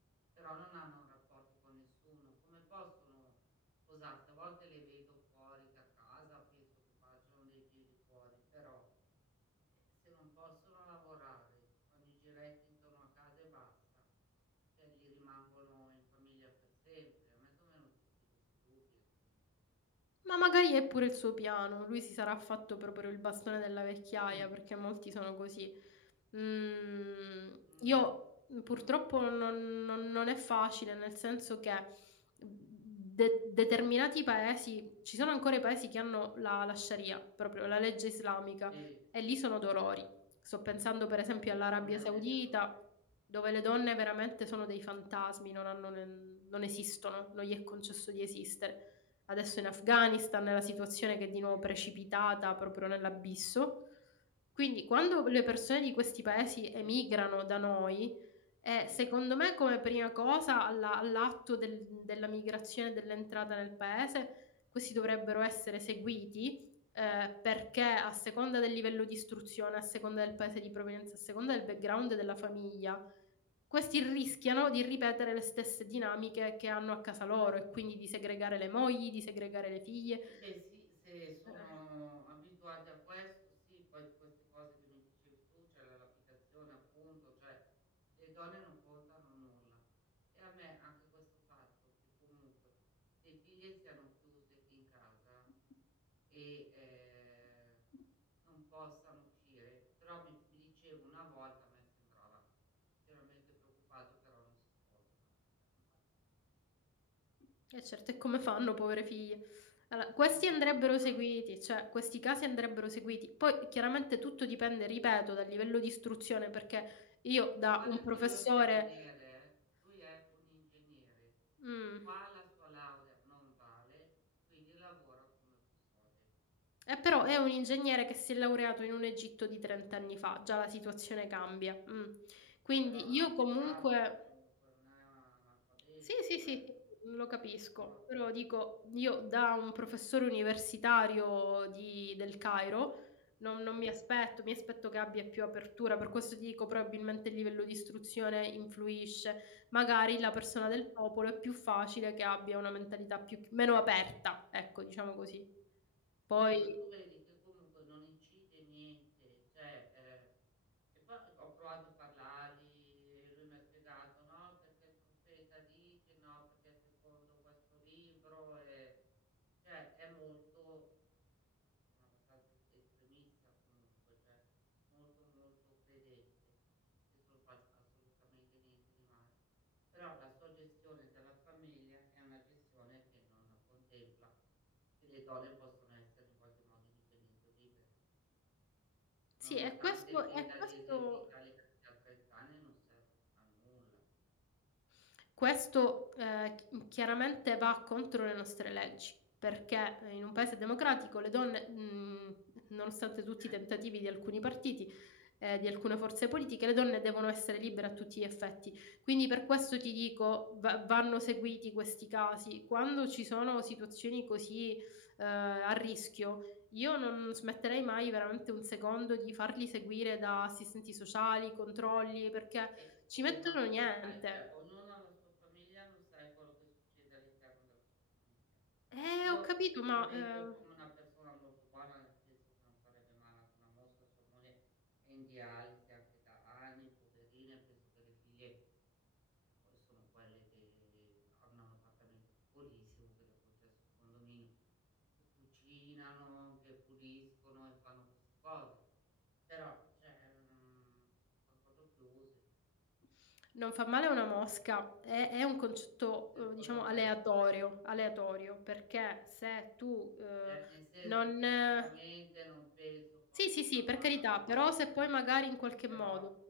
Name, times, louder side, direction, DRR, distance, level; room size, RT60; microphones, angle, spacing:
voice 1, 0.4-3.3 3.9-6.7 7.0-8.8 10.0-11.6 11.9-14.0 14.8-16.5 16.8-17.9 18.6-19.0 24.2-24.5 27.6-28.1 28.6-29.0 38.7-39.3 40.0-40.1 41.3-41.4 41.7-42.8 51.5-51.6 55.0-55.2 56.8-56.9 58.8-59.0 64.9-65.0 67.0-67.2 67.6-67.7 71.6-71.8 74.2-74.3 80.2-87.6 88.2-89.8 90.3-91.7 92.2-92.5 93.2-95.4 96.3-97.8 98.4-102.4 103.1-104.5 104.9-105.0 110.3-111.2 114.9-115.1 117.7-119.5 119.8-121.3 122.0-124.1 124.5-125.6 125.9-126.2 127.0-127.1 131.1-131.2 132.8-133.3 133.6-133.8 134.2-136.1 136.4-136.6 137.8-138.0 143.7-143.9 150.6-150.8 156.3-160.3 161.1-164.9 165.2-166.7 167.0-168.9 169.6-170.8 172.0-172.4 172.7-174.4 174.9-176.2 177.2-179.3 179.9-184.3 185.0-187.7 189.4-191.5 191.8-193.0 193.3-194.0 203.4-203.5 205.7-205.9 222.7-226.7 226.9-227.8 228.2-228.3 229.2-229.5 229.9-233.9 234.3-234.5 235.0-238.5 239.6-242.2 242.5-243.7 244.0-244.5 245.4-248.0 248.4-248.8 249.5-251.0 251.5-252.4 256.3-257.1 260.4-261.5 261.7-263.4 263.7-265.0 265.9-266.2, right 2 dB, 35° right, -5 dB, 1.5 m, -58 dB
voice 2, 20.2-25.7 26.3-28.2 28.5-31.8 32.4-38.7 39.1-40.0 40.5-42.7 43.3-48.7 49.3-53.7 54.6-58.1 58.6-64.2 64.7-66.5 66.9-73.0 73.7-80.2 107.7-109.4 109.9-118.8 121.6-122.0 126.9-134.1 136.1-136.6 137.0-143.0 143.4-155.4 156.3-156.7 189.5-190.4 190.9-191.2 195.4-199.1 199.4-202.3 202.7-205.1 205.4-214.8 215.2-216.4 216.7-222.7 223.1-224.4 228.9-230.5 253.5-260.6 261.0-261.8 263.4-266.3, left 6 dB, 50° left, 11 dB, 0.3 m, -36 dB
4.1 x 3.6 x 2.3 m, 0.71 s
head